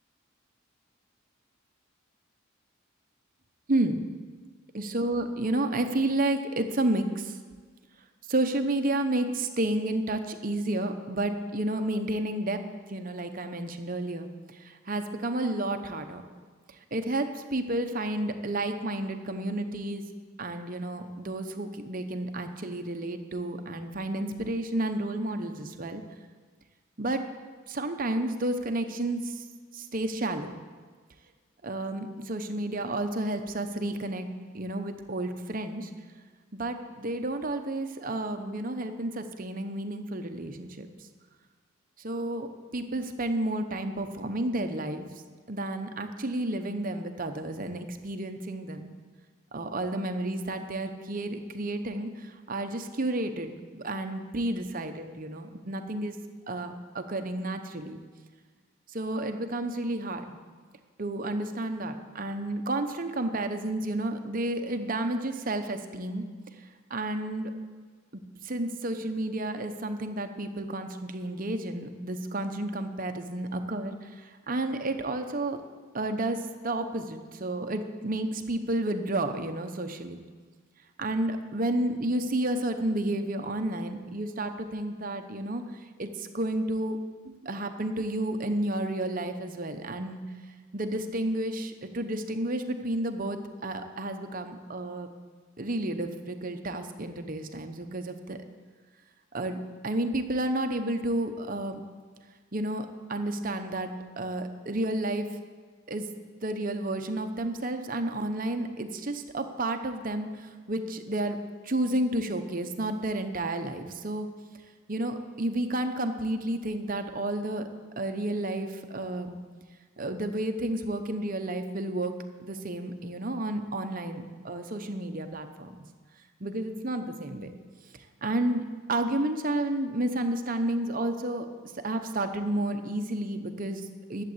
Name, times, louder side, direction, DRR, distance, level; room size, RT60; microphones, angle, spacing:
voice 1, 3.7-4.0 4.7-7.4 8.3-12.6 12.9-16.2 16.7-20.0 20.4-26.0 27.0-27.2 27.7-29.4 29.7-30.5 31.6-34.3 34.5-35.9 36.5-40.9 42.0-45.1 45.5-48.9 49.5-56.2 56.5-58.0 58.9-60.4 61.0-66.2 66.9-67.5 68.1-75.6 75.9-80.2 81.0-85.6 86.0-87.0 87.2-90.2 90.7-95.1 95.6-98.4 99.3-101.8 102.5-103.9 104.2-105.3 105.9-106.1 106.4-111.4 111.6-114.3 114.9-117.7 118.0-119.4 120.0-122.1 122.4-125.7 126.4-127.5 127.9-131.5 131.8-134.2, right 1 dB, 40° right, 7 dB, 0.9 m, -31 dB
11.5 x 7.7 x 8.0 m, 1.5 s
head